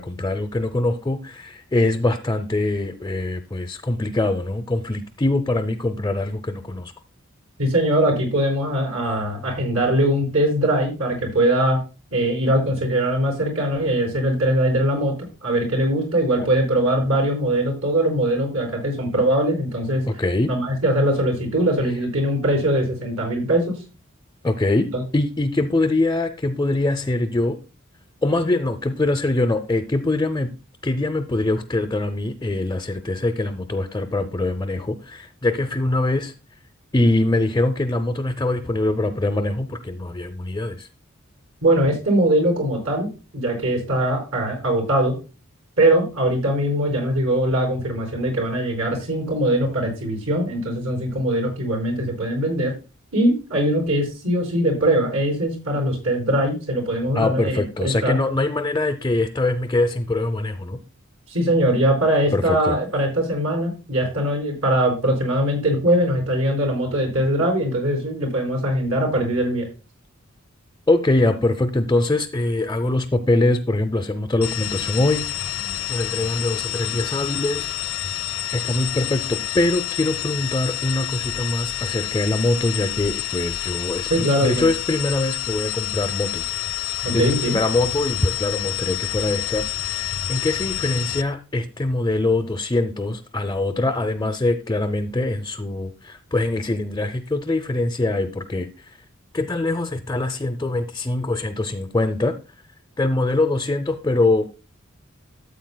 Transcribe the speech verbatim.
comprar algo que no conozco es bastante, eh, pues, complicado, ¿no? Conflictivo para mí comprar algo que no conozco. Sí, señor, aquí podemos a- a- agendarle un test drive para que pueda eh, ir al concesionario más cercano y ahí hacer el test drive de la moto, a ver qué le gusta. Igual puede probar varios modelos, todos los modelos de acá te son probables, entonces Ok, nomás es que hacer la solicitud. La solicitud tiene un precio de sesenta mil pesos. ok. ¿Y, y qué podría, qué podría hacer yo? O más bien, no, ¿qué podría hacer yo? No, eh, ¿qué podría me, qué día me podría usted dar a mí eh, la certeza de que la moto va a estar para prueba de manejo? Ya que fui una vez y me dijeron que la moto no estaba disponible para prueba de manejo porque no había unidades. Bueno, este modelo como tal, ya que está ah, agotado, pero ahorita mismo ya nos llegó la confirmación de que van a llegar cinco modelos para exhibición, entonces son cinco modelos que igualmente se pueden vender. Y hay uno que es sí o sí de prueba, ese es para los test drive, se lo podemos Ah, eh, perfecto. O sea que no, prestar. no hay manera de que esta vez me quede sin prueba de manejo, ¿no? Sí, señor, ya para Perfecto. esta, para esta semana, ya esta noche, para aproximadamente el jueves nos está llegando la moto de test drive y entonces le podemos agendar a partir del viernes. Ok, ya, perfecto. Entonces eh, hago los papeles, por ejemplo, hacemos toda la documentación hoy, me la entregan de dos a tres días hábiles. Está muy perfecto, pero quiero preguntar una cosita más acerca de la moto, ya que pues yo, es Sí, pri- claro, de hecho es dígame. primera vez que voy a comprar moto. Ok, Es mi primera sí. moto y pues claro, me gustaría que fuera esta. ¿En qué se diferencia este modelo doscientos a la otra? Además de claramente en su, pues en el cilindraje, ¿qué otra diferencia hay? Porque ¿qué tan lejos está la ciento veinticinco o ciento cincuenta del modelo doscientos, pero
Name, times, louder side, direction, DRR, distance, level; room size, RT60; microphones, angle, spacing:
voice 1, 0.0-6.9 20.1-20.5 24.4-24.9 25.1-27.6 28.2-30.5 30.8-36.3 36.9-40.9 57.1-60.8 62.3-62.8 70.9-75.5 75.9-77.7 78.5-86.4 87.1-98.7 99.3-102.4 103.0-104.5, left 2 dB, 20° left, 6 dB, 0.5 m, -23 dB
voice 2, 7.6-11.8 12.1-15.1 15.4-20.0 20.5-23.7 24.9-25.0 41.6-45.1 45.8-52.7 53.1-58.2 61.3-69.7 84.1-84.7 87.0-87.6, right 1 dB, 75° right, 1 dB, 4.4 m, -21 dB
sound 1, 74.4-91.2, left 12 dB, 70° left, 0.8 m, -28 dB
13.5 x 8.1 x 2.2 m, 0.31 s
head